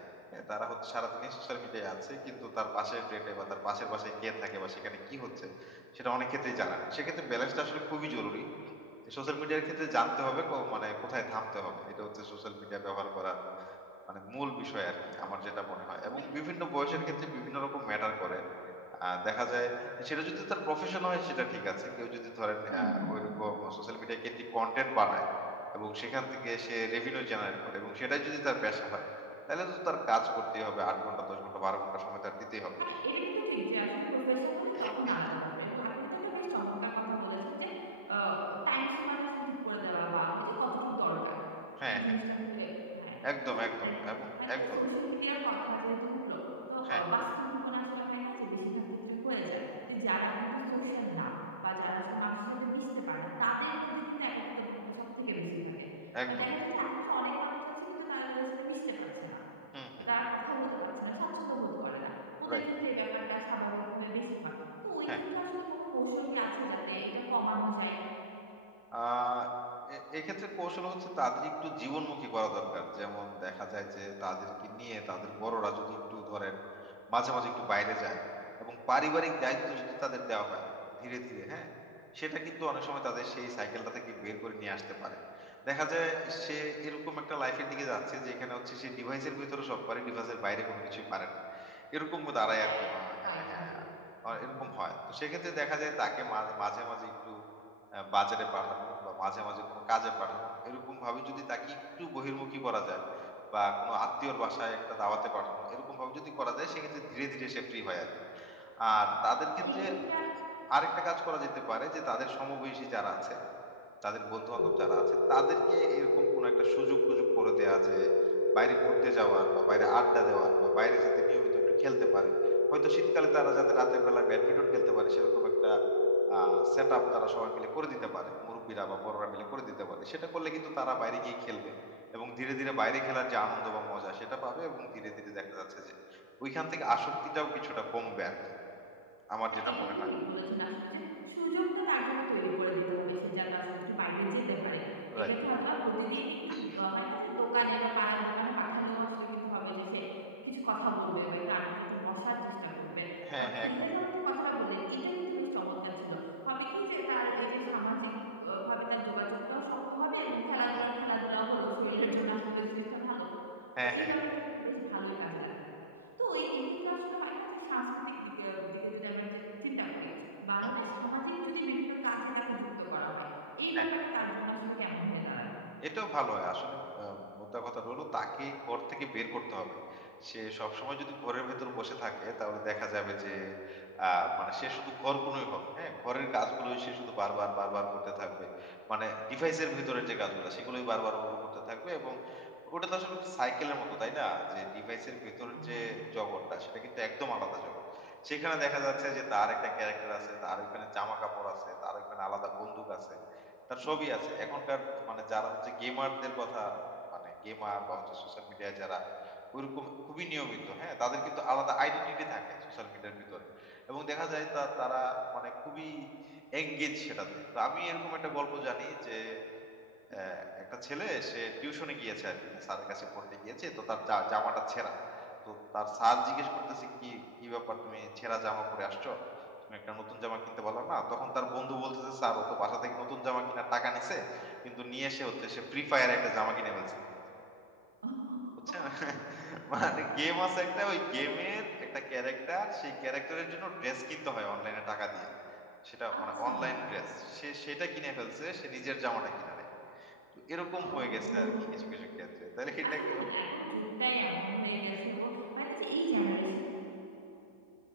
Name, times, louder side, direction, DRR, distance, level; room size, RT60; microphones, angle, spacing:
voice 1, 0.3-8.7 9.1-13.8 14.1-18.4 18.9-25.2 25.7-32.7 34.8-34.9 41.8-42.0 43.2-44.8 46.9-47.0 56.1-56.3 59.7-60.1 62.5-62.6 65.1-65.2 68.9-69.5 69.9-76.6 76.8-78.2 78.6-80.6 81.0-81.7 82.1-93.8 94.2-97.4 97.9-103.0 103.5-108.1 108.3-110.0 110.7-113.4 114.0-118.1 118.5-125.8 126.3-131.7 132.1-138.4 139.3-140.1 145.1-145.3 146.5-146.8 153.3-153.7 163.8-164.1 170.6-170.7 173.8-173.9 175.8-203.2 203.7-206.8 207.1-212.4 212.7-217.3 217.5-219.4 220.1-220.4 220.8-222.4 222.7-223.1 223.4-236.9 238.7-245.3 245.8-249.6 250.0-250.1 250.5-251.5 251.9-253.2, right 1 dB, 5° right, 1 dB, 2.8 m, -36 dB
voice 2, 22.7-23.1 32.8-37.8 38.1-41.3 41.9-43.2 43.5-43.9 44.3-46.4 46.7-49.6 49.9-55.9 56.3-59.4 60.0-62.1 62.4-64.5 64.8-68.0 92.6-92.8 93.2-93.8 94.3-94.7 109.6-110.2 114.6-114.7 139.6-144.8 145.1-150.1 150.4-153.1 153.4-163.3 163.8-164.2 164.4-165.5 166.2-170.1 170.4-173.3 173.6-175.5 195.5-195.9 238.0-238.9 242.3-242.4 246.1-246.7 250.8-251.6 252.8-256.6, right 2 dB, 75° right, 3 dB, 2.5 m, -34 dB
sound 1, 114.6-127.7, left 1 dB, 75° left, 1.8 m, -27 dB
20.5 x 15.5 x 9.6 m, 2.9 s
figure-of-eight pair, 90°, 0 cm